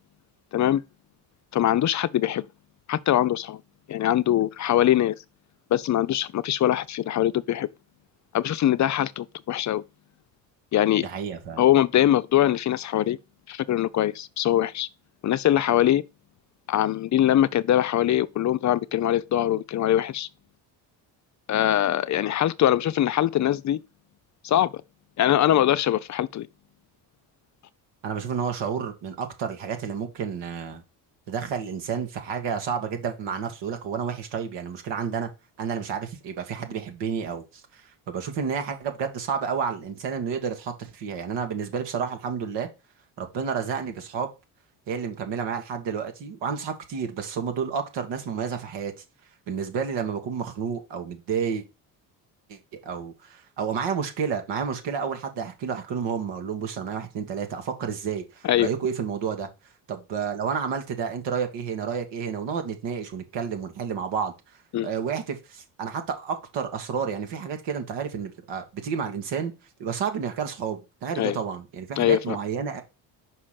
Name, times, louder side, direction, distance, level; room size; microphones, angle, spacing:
voice 1, 0.5-0.8 1.5-2.5 2.9-3.6 3.9-5.1 5.7-7.7 8.3-9.8 10.7-11.1 11.6-13.2 13.5-14.9 15.2-16.0 16.7-20.3 21.5-23.8 24.4-24.7 25.2-26.5 58.4-58.7 64.7-64.9 71.2-71.4 72.0-72.4, left 12 dB, 40° left, 0.6 m, -22 dB
voice 2, 11.0-11.6 28.0-30.8 31.3-35.3 35.6-42.7 43.2-44.3 44.9-48.9 49.5-51.7 52.5-59.5 59.9-64.3 64.8-69.5 69.8-72.8, right 6 dB, 75° right, 1.8 m, -30 dB
5.5 x 5.0 x 5.8 m
cardioid pair, 90°, 43 cm